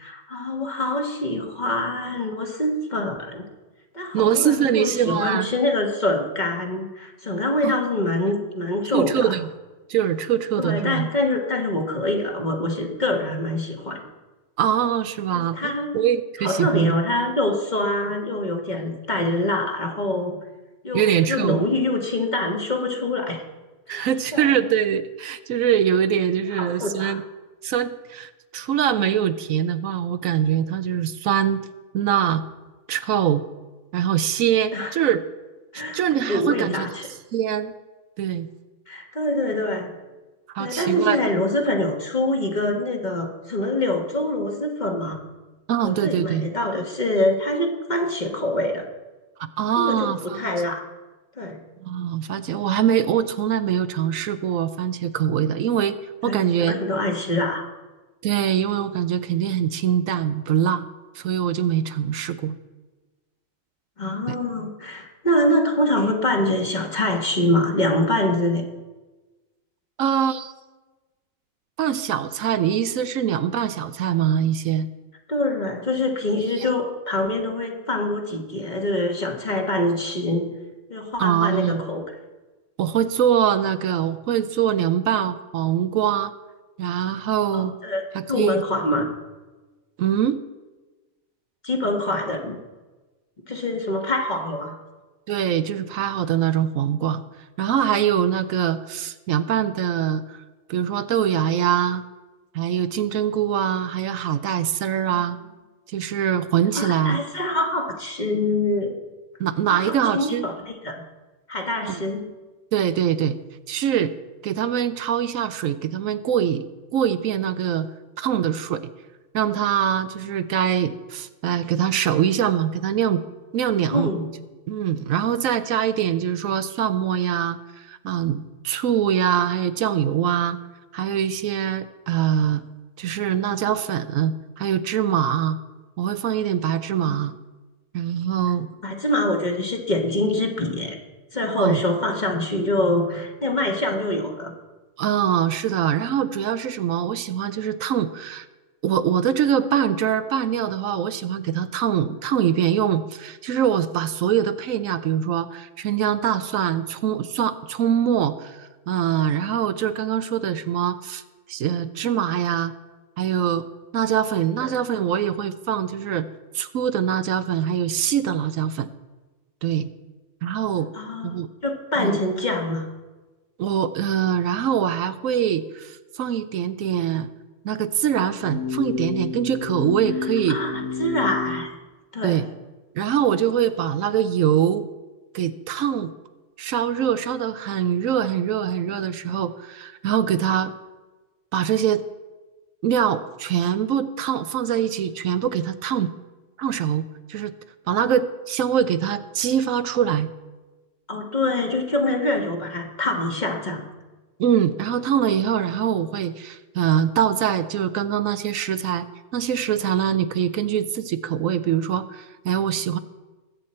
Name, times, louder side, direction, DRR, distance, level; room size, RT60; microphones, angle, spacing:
voice 1, 0.0-3.4 3.9-9.3 10.6-14.0 15.3-16.0 16.4-20.4 20.8-23.4 23.9-24.5 26.5-27.2 34.7-34.9 35.7-36.0 36.3-37.1 38.9-39.9 40.6-45.2 45.8-48.9 49.8-50.8 51.4-51.6 56.2-57.6 64.0-68.6 75.3-80.5 80.9-82.0 87.5-88.0 88.3-89.1 91.6-92.6 93.5-94.7 106.7-109.0 109.7-111.0 111.5-112.3 123.9-124.2 137.1-137.2 138.8-141.0 141.3-144.5 164.6-164.7 170.9-171.3 171.6-172.9 180.5-181.7 182.1-182.4 201.1-203.8, left 1 dB, 35° left, 2 dB, 1.5 m, -25 dB
voice 2, 4.1-5.5 7.6-7.7 8.9-9.5 9.9-11.1 14.6-17.0 20.9-21.6 23.9-27.2 27.6-31.7 31.9-32.4 32.9-33.4 33.9-35.2 35.9-36.9 37.3-37.7 38.2-38.5 40.5-41.2 45.7-46.5 49.6-50.5 51.8-56.8 58.2-60.8 61.1-62.6 64.3-64.4 70.0-70.5 71.8-74.9 76.6-76.7 81.2-81.8 82.8-86.3 86.8-87.7 88.1-88.6 90.0-90.4 95.3-97.2 97.6-100.4 100.7-102.0 102.5-105.4 105.9-107.2 109.4-110.5 111.8-112.0 112.7-113.4 113.7-114.1 114.4-116.7 116.9-117.9 118.2-118.9 119.3-123.2 123.5-124.1 124.7-127.6 127.8-130.6 130.9-132.6 133.0-135.6 136.0-137.3 137.9-138.7 141.6-141.8 145.0-148.5 148.8-161.2 161.5-162.7 163.2-163.6 163.9-166.3 166.5-168.9 169.6-169.9 170.4-170.9 171.2-171.5 172.0-172.2 173.6-177.3 177.6-180.6 182.2-182.5 182.9-184.9 185.3-186.1 186.6-190.7 191.5-192.1 192.8-196.1 196.6-197.5 197.9-200.3 204.4-209.1 209.3-213.0, right 9 dB, 80° right, 12 dB, 1.0 m, -23 dB
sound 1, 178.4-181.6, left 6 dB, 70° left, 1.4 m, -29 dB
20.5 x 8.1 x 4.3 m, 1.2 s
omnidirectional pair, 1.4 m